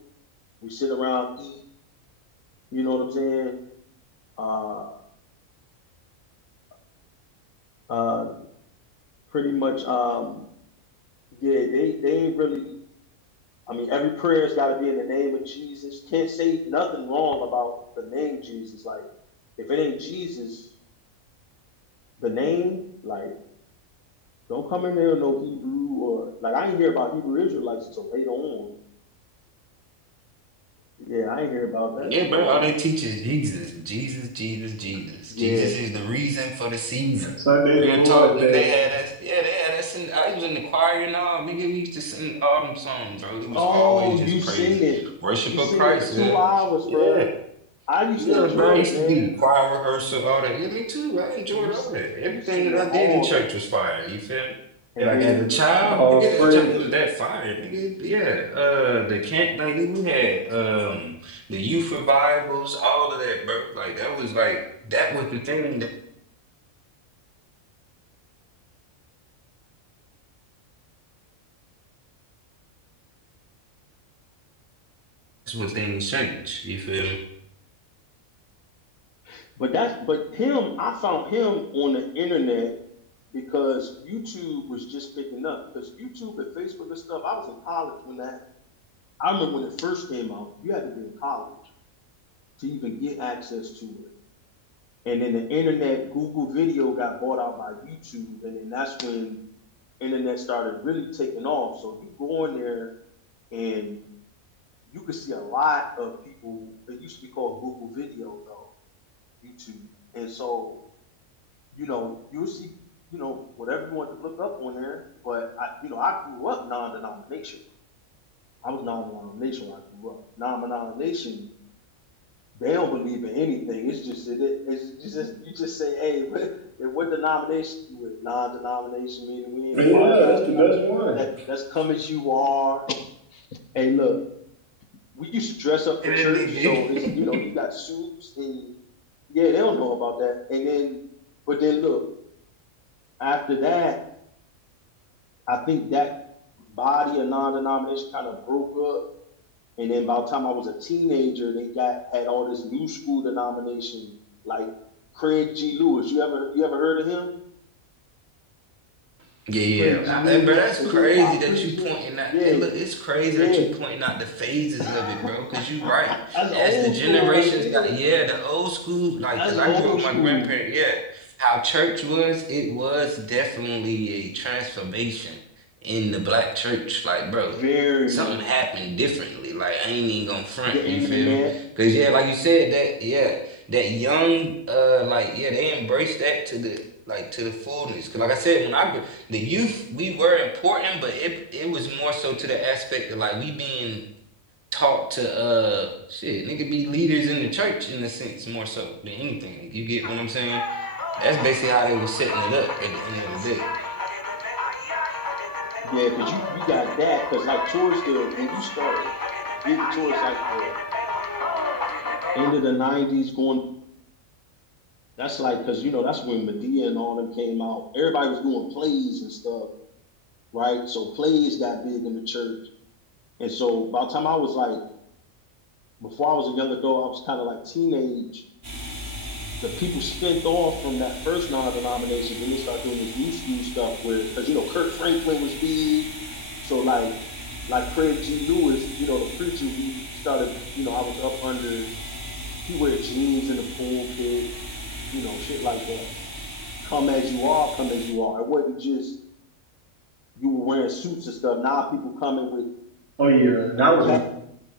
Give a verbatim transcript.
We sit around, eat. You know what I'm saying? Uh, uh, pretty much, um, yeah, they, they ain't really, I mean, every prayer's got to be in the name of Jesus. Can't say nothing wrong about the name Jesus. Like, if it ain't Jesus, the name, like, don't come in there no Hebrew or, like, I ain't hear about Hebrew Israelites until later on. Yeah, I ain't hear about that. Yeah, but all they teach is Jesus, Jesus, Jesus, Jesus. Yeah. Jesus is the reason for the season. Sunday, talk, they had that, yeah, they had that. I was in the choir and all. We used to sing all them songs, bro. It was oh, always just you praise. Sing it. Worship you of Christ. Two yeah. hours, bro. Yeah. I used to yeah, bro. I used to do choir rehearsal, all that. Yeah, me too. I enjoyed all that. Everything that I did in church was fire. You feel me? And like as a child, oh, nigga, that church was that fire, nigga. Yeah, uh, the camp, like we had um, the youth revivals, all of that, bro. Like that was like that was the thing that. That's when things change. You feel me? But that's but him. I found him on the internet. Because YouTube was just picking up. Because YouTube and Facebook and stuff, I was in college when that, I remember when it first came out, you had to be in college to even get access to it. And then the internet, Google Video got bought out by YouTube, and then that's when internet started really taking off. So you go in there and you could see a lot of people, it used to be called Google Video though, YouTube. And so, you know, you'll see, you know, whatever you want to look up on there, but I, you know, I grew up non-denomination. I was non-denomination when I grew up. Non-denomination, they don't believe in anything. It's just, it, it's just, you just say, hey, what, what denomination you with? Non-denomination meaning we ain't. Yeah, that's the best one. That, that's come as you are. Hey, look, we used to dress up for church, so it's, you know, you got suits and yeah, they don't know about that. And then, but then look. After that, I think that body of non-denomination kind of broke up. And then by the time I was a teenager, they got had all this new school denomination, like Craig G. Lewis. You ever you ever heard of him? Yeah, yeah. I mean, bro, that's crazy that you pointing out. Yeah. Look, it's crazy yeah. that you pointing out the phases of it, bro. Cause you right. As the generations got, yeah, the old school, like, cause I grew up with my grandparents, yeah. How church was, it was definitely a transformation in the black church. Like, bro, Very something happened differently. Like, I ain't even gonna front, yeah, you feel me? Because, yeah, like you said, that, yeah, that young, uh, like, yeah, they embraced that to the, like, to the fullness. Because, like I said, when I, the youth, we were important, but it, it was more so to the aspect of, like, we being taught to, uh, shit, nigga be leaders in the church, in a sense, more so than anything. You get what I'm saying? That's basically how they were setting it up at the end of the day. Yeah, because you, you got that, because like towards the, when you started getting towards like the end of the nineties going, that's like, because you know, that's when Medea and all them came out. Everybody was doing plays and stuff, right? So plays got big in the church. And so by the time I was like, before I was a young adult, I was kind of like teenage. The people spent off from that first non-denomination, then they started doing this new school stuff where, because, you know, Kirk Franklin was big. So, like, like Craig G. Lewis, you know, the preacher, he started, you know, I was up under, he wear jeans in the pulpit, you know, shit like that. Come as you are, come as you are. It wasn't just, you were wearing suits and stuff. Now people coming with. Oh, yeah. That was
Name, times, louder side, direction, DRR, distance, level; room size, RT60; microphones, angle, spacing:
voice 1, 0.6-1.6 2.7-3.6 4.4-5.0 7.9-8.3 9.3-10.4 11.4-12.8 13.7-19.1 19.6-20.6 22.2-23.3 24.5-28.7 31.1-32.6 35.3-35.7 38.6-38.7 43.5-45.0 45.5-47.2 47.9-49.3 51.5-51.9 52.3-53.3 55.0-55.5 79.3-82.7 83.3-88.4 89.2-91.5 92.6-94.1 95.0-99.4 100.0-102.9 103.5-104.0 104.9-106.1 106.4-108.7 109.4-109.8 110.1-110.7 111.8-112.7 113.1-117.6 118.6-121.5 122.6-126.5 126.8-130.7 131.1-132.9 133.3-133.4 133.7-134.2 135.1-138.7 139.3-141.0 141.5-142.0 143.2-144.0 145.5-146.1 146.7-149.0 149.8-154.1 154.4-154.7 155.2-157.3 159.8-160.5 160.8-161.9 162.3-162.6 163.3-163.7 164.8-168.0 169.3-170.5 177.6-178.4 180.7-181.5 205.8-209.1 209.6-210.8 212.3-213.6 215.2-219.7 220.5-222.6 223.4-224.8 226.0-228.4 229.6-236.1 236.6-237.1 237.7-241.9 242.7-244.5 245.1-246.1 246.8-249.1 250.4-252.7 254.0-254.2, left 5 dB, 75° left, 6 dB, 1.6 m, -25 dB
voice 2, 32.0-37.3 37.8-44.8 45.2-46.4 46.9-47.3 48.2-54.5 55.0-64.6 64.9-65.9 75.5-77.2 136.0-137.4 159.5-175.4 175.8-177.6 178.1-186.8 187.1-194.0 194.7-200.8 201.2-203.6, right 2 dB, 10° right, 4 dB, 1.1 m, -24 dB
voice 3, 37.2-38.6 55.8-56.7 129.7-131.2 253.2-254.2, right 2 dB, 50° right, -1 dB, 2.7 m, -18 dB
sound 1, 200.0-212.5, left 3 dB, 35° left, 0.3 m, -29 dB
sound 2, 228.6-248.1, equal, 90° right, 5.6 m, -36 dB
13.5 x 10.5 x 3.6 m, 0.71 s
omnidirectional pair, 1.4 m